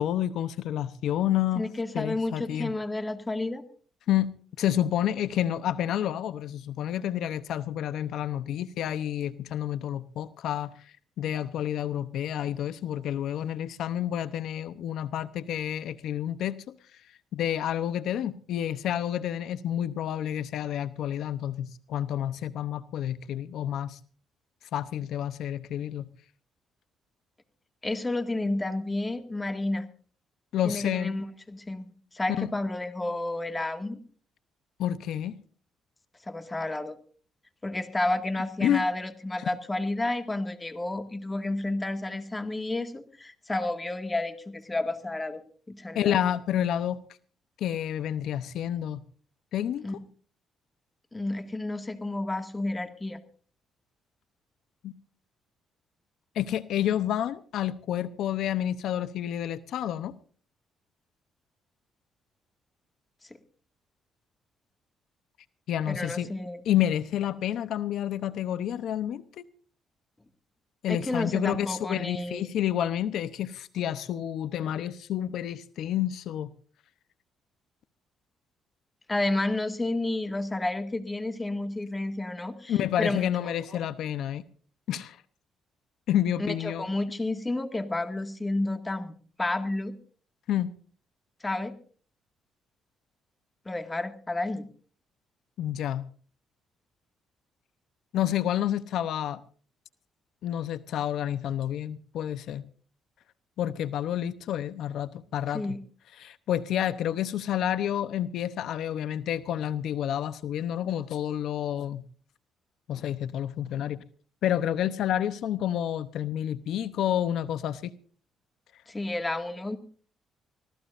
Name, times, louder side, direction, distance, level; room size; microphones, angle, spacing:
voice 1, 0.0-1.6 1.9-2.7 4.1-4.3 4.6-16.7 17.3-24.0 24.7-26.0 30.5-31.2 32.4-32.5 34.8-35.4 38.6-38.8 45.9-47.0 47.6-49.0 49.5-49.9 54.8-54.9 56.3-60.1 65.7-66.3 66.7-69.4 70.8-76.5 82.7-84.4 84.9-85.2 86.1-86.9 90.5-90.7 95.6-96.0 98.1-99.4 100.4-102.7 103.6-105.8 106.2-112.0 112.9-114.0 114.4-117.9, left 11 dB, 80° left, 0.8 m, -29 dB
voice 2, 1.6-3.6 27.8-29.9 30.6-34.0 36.2-37.0 37.6-46.2 49.8-49.9 51.1-53.2 65.9-66.6 70.9-72.5 79.1-83.8 86.4-90.0 91.4-91.8 93.7-94.7 105.5-105.8 118.9-119.8, left 2 dB, 20° left, 2.0 m, -31 dB
25.5 x 16.5 x 2.6 m
cardioid pair, 90°, 0 cm